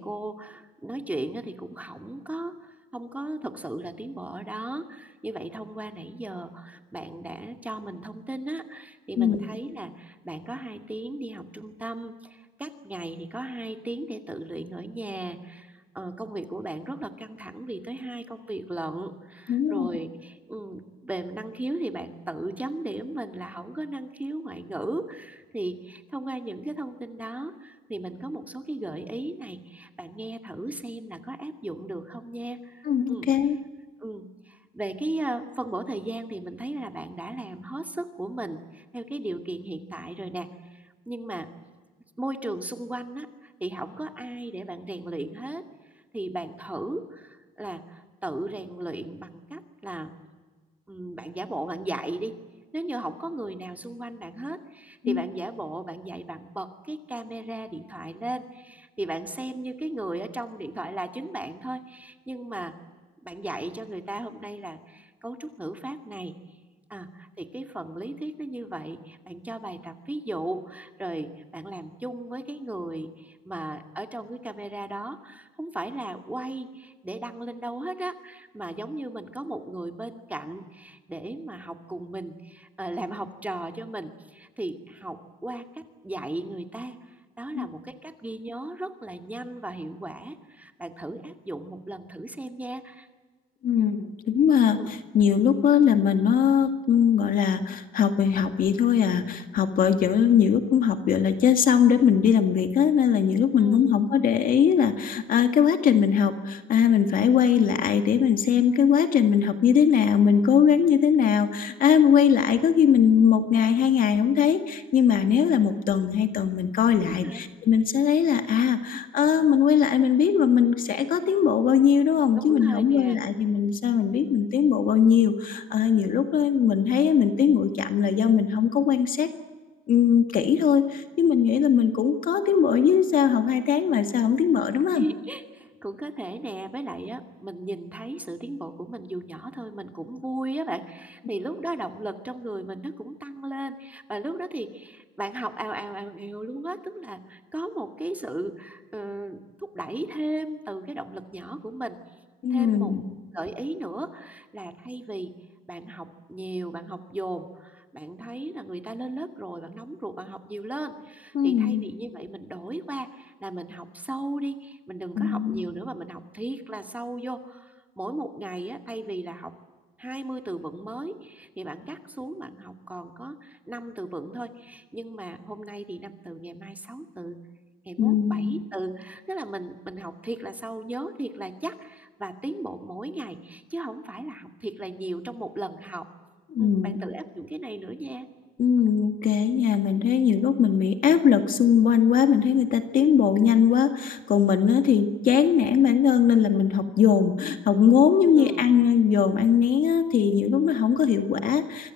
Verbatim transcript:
Cô nói chuyện á thì cũng hổng có hông có thực sự là tiến bộ ở đó. Như vậy thông qua nãy giờ bạn đã cho mình thông tin á, thì mình Ừm. thấy là bạn có hai tiếng đi học trung tâm, cách ngày thì có hai tiếng để tự luyện ở nhà. Ờ, công việc của bạn rất là căng thẳng vì tới hai công việc lận. Đúng rồi. Rồi, ừm, về năng khiếu thì bạn tự chấm điểm mình là hổng có năng khiếu ngoại ngữ. Thì thông qua những cái thông tin đó thì mình có một số cái gợi ý này, bạn nghe thử xem là có áp dụng được không nha. Ừm, ô Ừm, kê. ừm, về cái, ơ, phân bổ thời gian thì mình thấy là bạn đã làm hết sức của mình theo cái điều kiện hiện tại rồi nè. Nhưng mà môi trường xung quanh á, thì hổng có ai để bạn rèn luyện hết, thì bạn thử là tự rèn luyện bằng cách là, ừm, bạn giả bộ bạn dạy đi. Nếu như hổng có người nào xung quanh bạn hết, thì Ừm. bạn giả bộ bạn dạy, bạn bật cái camera điện thoại lên, thì bạn xem như cái người ở trong điện thoại là chính bạn thôi. Nhưng mà bạn dạy cho người ta hôm nay là cấu trúc ngữ pháp này, à, thì cái phần lý thuyết nó như vậy, bạn cho bài tập ví dụ, rồi bạn làm chung với cái người mà ở trong cái camera đó. Hông phải là quay để đăng lên đâu hết á, mà giống như mình có một người bên cạnh để mà học cùng mình, ờ, làm học trò cho mình, thì học qua cách dạy người ta. Đó là Ừm. một cái cách ghi nhớ rất là nhanh và hiệu quả. Bạn thử áp dụng một lần thử xem nha. Ừm, đúng mà, Ừm. nhiều lúc á là mình nó, ưm, gọi là, học thì học vậy thôi à, học ở chỗ nhiều lúc cũng học, gọi là, trên xong để mình đi làm việc á, nên là nhiều lúc mình cũng Ừm. hổng có để ý là, à, cái quá trình mình học, à, mình phải quay lại để mình xem cái quá trình mình học như thế nào, mình cố gắng như thế nào. A, mình quay lại có khi mình một ngày, hai ngày hổng thấy, nhưng mà nếu là một tuần, hai tuần mình coi Đúng lại rồi. thì mình sẽ thấy là, à, ơ, mình quay lại mình biết là mình sẽ có tiến bộ bao nhiêu, đúng hông? Chứ Đúng mình rồi hổng quay nè. lại thì mình sao mình biết mình tiến bộ bao nhiêu. Ờ, nhiều lúc á mình thấy á mình tiến bộ chậm là do mình hông có quan sát, ừm, kỹ thôi, chứ mình nghĩ là mình cũng có tiến bộ chứ, sao học hai tháng mà sao hổng tiến bộ, đúng hông? Cũng có thể nè, với lại á, mình nhìn thấy sự tiến bộ của mình dù nhỏ thôi mình cũng vui á bạn. Thì lúc đó động lực trong người mình nó cũng tăng lên, và lúc đó thì bạn học ào ào, ào ào luôn á, tức là có một cái sự, ờ, thúc đẩy thêm từ cái động lực nhỏ của mình. Thêm một Ừm. gợi ý nữa là thay vì bạn học nhiều, bạn học dồn, bạn thấy là người ta lên lớp rồi, bạn nóng ruột bạn học nhiều lên, thì thay Ừm. vì như vậy mình đổi qua là mình học sâu đi, mình đừng có học Ừm. nhiều nữa mà mình học thiệt là sâu vô. Mỗi một ngày á, thay vì là học hai mươi từ vựng mới thì bạn cắt xuống bạn học còn có năm từ vựng thôi, nhưng mà hôm nay thì năm từ, ngày mai sáu từ, ngày mốt bảy Ừm. từ. Tức là mình mình học thiệt là sâu, nhớ thiệt là chắc và tiến bộ mỗi ngày, chứ hổng phải là học thiệt là nhiều trong một lần học. Ừm, bạn Ừm. tự áp dụng cái này nữa nha. Ừm, ô kê á nha, mình thấy nhiều lúc mình bị áp lực xung quanh quá, mình thấy người ta tiến bộ nhanh quá, còn mình á thì chán nản bản thân nên là mình học dồn, học ngốn giống như Ừm. ăn dồn ăn nén á, thì nhiều lúc nó hổng có hiệu quả.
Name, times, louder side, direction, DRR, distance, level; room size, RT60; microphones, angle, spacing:
voice 1, 0.0-33.3 34.0-41.5 42.2-45.6 46.1-50.1 50.9-52.3 52.7-62.8 63.2-66.4 66.9-93.1 94.7-94.9 103.6-104.0 111.2-111.3 117.0-117.4 122.4-123.2 123.6-123.7 134.9-152.0 152.5-152.9 153.3-155.4 155.7-169.5 170.0-177.4 177.9-186.1 186.6-188.3 198.3-198.7, right 1 dB, 10° right, 5 dB, 2.4 m, -36 dB
voice 2, 19.5-19.9 32.9-33.6 55.0-55.2 87.5-87.7 93.6-129.3 129.9-135.0 152.4-153.0 161.3-161.8 165.2-165.6 178.0-178.6 186.5-187.0 188.6-201.9, left 8 dB, 55° left, 7 dB, 2.1 m, -21 dB
26.0 x 24.5 x 7.7 m, 1.3 s
cardioid pair, 110°, 17 cm